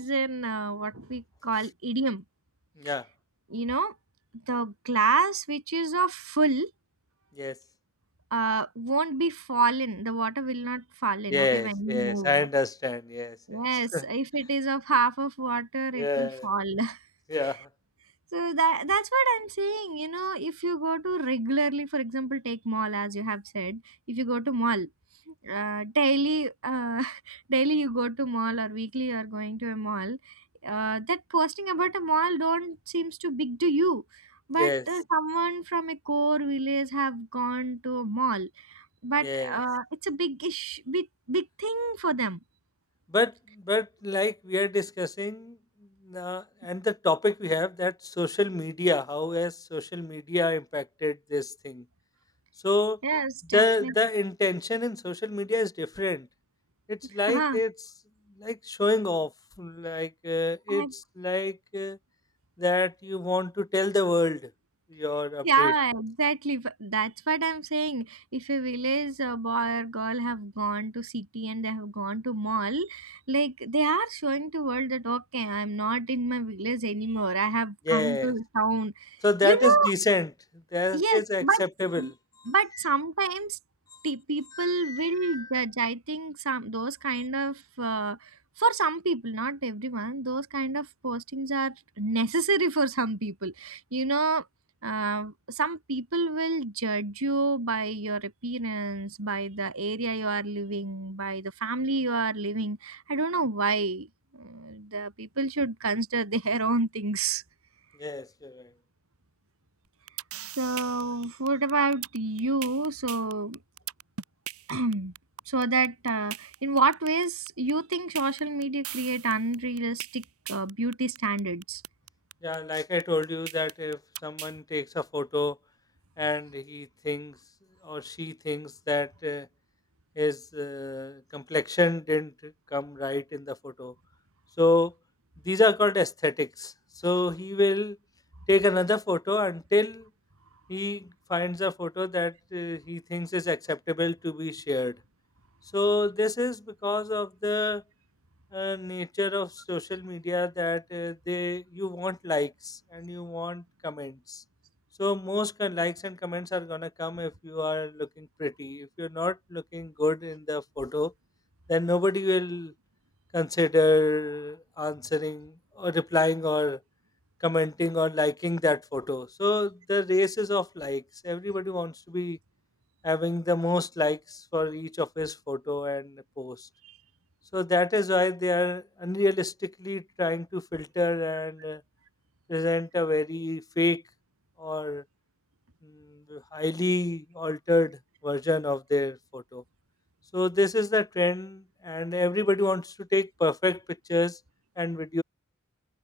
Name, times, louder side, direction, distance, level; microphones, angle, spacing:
voice 1, 0.0-2.2 3.5-3.9 4.5-6.7 8.3-12.5 13.5-17.0 17.4-17.6 18.3-24.9 25.3-30.3 30.6-34.0 34.5-42.4 53.0-53.9 57.3-57.6 60.7-60.9 65.4-79.1 79.4-79.9 80.9-81.6 82.0-82.1 82.5-83.6 84.0-88.3 88.6-94.4 94.8-104.1 104.3-107.4 110.6-113.6 114.7-115.1 115.5-121.8, right 3 dB, 70° right, 3.6 m, -28 dB
voice 2, 11.3-13.4 13.9-14.0 16.0-16.5 17.3-17.6 34.6-34.8 39.2-39.5 43.1-43.3 43.6-45.5 46.1-51.8 52.6-53.0 53.5-56.3 56.9-57.7 58.4-59.3 59.6-60.9 61.2-62.0 62.6-64.4 65.0-65.7 77.9-78.3 79.2-80.3 80.7-82.1 84.5-85.5 108.0-108.6 122.4-125.6 126.2-127.3 127.8-129.5 130.2-133.9 134.6-134.9 135.5-136.7 137.0-138.0 138.5-140.0 140.7-145.0 145.7-147.8 148.5-154.4 155.0-161.1 161.7-162.7 163.3-165.5 165.8-166.8 167.4-172.4 173.0-176.6 177.5-181.8 182.5-184.0 184.6-185.0 186.3-188.0 188.2-189.6 190.3-193.8 194.1-194.4 194.8-195.2, left 2 dB, 15° left, 0.8 m, -28 dB
sound 1, 109.8-124.5, right 11 dB, 85° right, 2.3 m, -39 dB
head